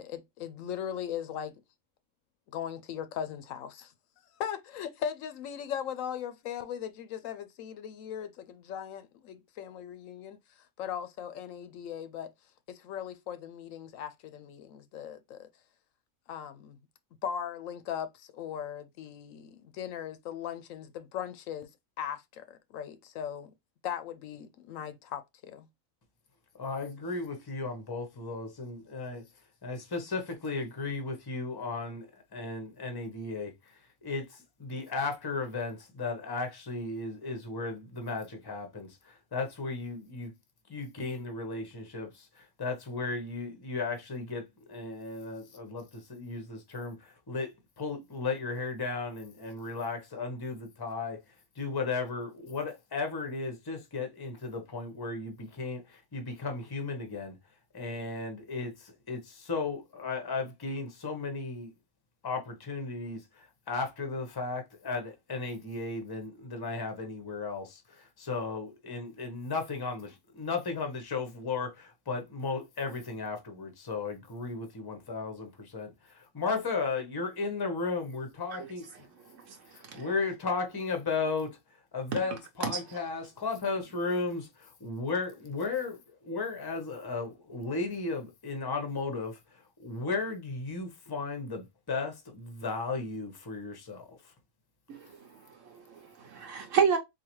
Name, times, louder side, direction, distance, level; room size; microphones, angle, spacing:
voice 1, 0.0-1.6 2.5-3.9 4.3-12.3 12.7-15.5 16.3-16.8 17.2-21.7 22.0-23.5 23.8-25.7, left 9 dB, 80° left, 0.9 m, -38 dB
voice 2, 26.6-29.2 29.6-40.3 40.7-47.5 47.8-57.4 57.7-61.7 62.2-79.1 79.7-94.3, left 3 dB, 20° left, 0.7 m, -35 dB
voice 3, 94.9-97.0, right 7 dB, 75° right, 1.1 m, -30 dB
4.0 x 2.6 x 2.9 m
omnidirectional pair, 1.4 m